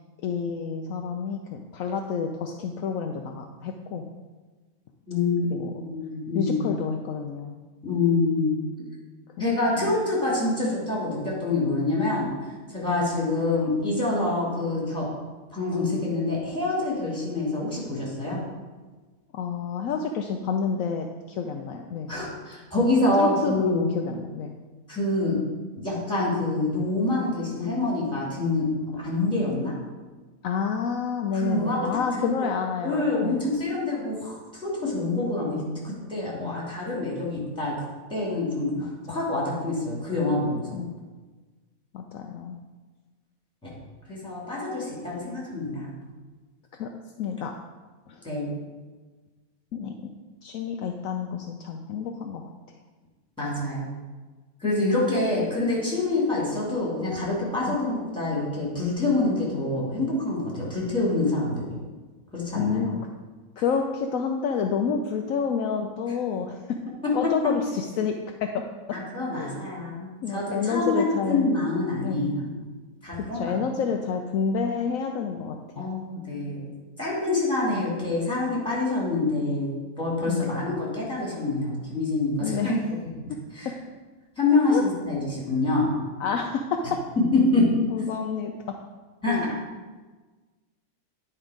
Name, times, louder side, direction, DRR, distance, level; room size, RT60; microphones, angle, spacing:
voice 1, 0.2-4.0 5.5-5.7 6.3-7.6 9.7-9.9 12.9-13.0 19.3-22.1 23.2-24.6 30.4-33.4 36.3-36.7 38.8-39.2 40.7-41.0 41.9-42.6 46.7-46.9 47.2-47.5 48.1-48.2 49.7-50.1 50.4-52.4 54.6-54.8 57.7-57.8 62.5-63.0 63.6-66.8 67.1-68.1 68.4-68.6 69.3-69.8 70.2-71.5 72.0-72.3 73.3-75.9 77.7-77.8 80.2-80.5 82.4-82.7 84.7-84.8 86.2-87.0 87.9-88.5 89.3-89.5, left 6 dB, 70° left, 3 dB, 0.9 m, -29 dB
voice 2, 5.1-6.7 7.8-8.6 9.4-15.1 15.5-18.4 22.1-23.9 24.9-25.4 25.8-29.8 31.3-31.9 32.2-32.5 32.8-37.8 38.1-40.7 44.1-45.9 48.2-48.5 53.4-53.9 54.6-61.8 62.3-62.9 67.0-67.5 68.9-72.5 73.0-73.6 75.8-76.6 77.0-79.7 80.0-82.8 83.2-83.7 84.4-85.9 87.3-87.7 89.2-89.5, left 2 dB, 5° left, -5 dB, 2.6 m, -26 dB
9.7 x 4.4 x 5.0 m, 1.3 s
omnidirectional pair, 1.5 m